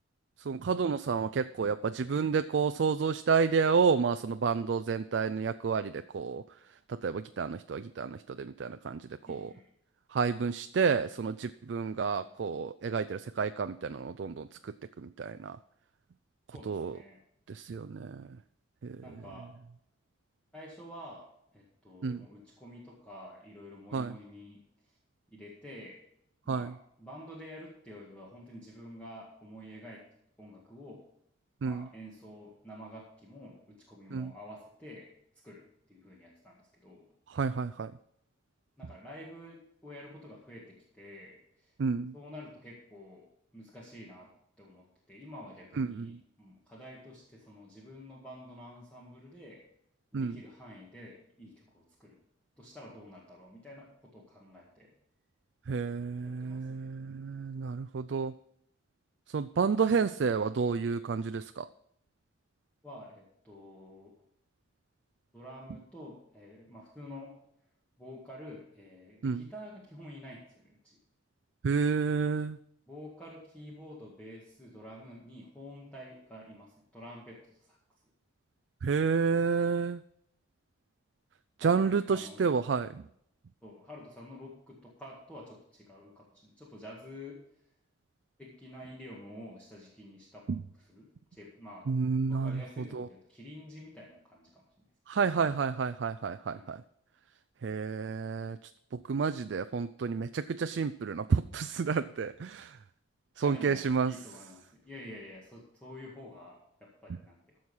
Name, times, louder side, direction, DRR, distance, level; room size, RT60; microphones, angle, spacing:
voice 1, 0.5-6.4 7.0-9.5 10.1-15.6 16.7-16.9 17.5-18.2 18.8-19.0 22.0-22.2 23.9-24.1 26.5-26.7 31.6-31.8 34.1-34.3 37.3-37.9 41.8-42.1 45.8-46.1 50.1-50.4 55.7-58.3 59.3-61.7 69.2-69.5 71.6-72.6 78.8-80.0 81.6-83.0 90.5-90.6 91.9-92.6 92.9-93.1 95.1-96.8 97.6-98.6 98.9-102.7 103.4-104.1, right 5 dB, 65° right, 10 dB, 0.4 m, -30 dB
voice 2, 9.3-9.7 16.5-17.2 19.0-19.5 20.5-25.0 25.3-26.0 26.4-30.1 30.4-31.0 31.6-35.1 35.4-37.0 38.8-41.7 42.1-43.3 43.5-44.3 44.6-49.6 50.1-52.2 52.6-54.9 56.2-56.9 59.9-60.1 62.8-64.1 65.3-67.4 68.0-71.0 72.9-77.8 81.6-82.5 83.6-87.4 88.4-91.9 92.3-94.9 96.5-96.7 103.4-107.4, left 1 dB, 5° left, -5 dB, 1.9 m, -49 dB
14.0 x 6.4 x 5.5 m, 0.72 s
head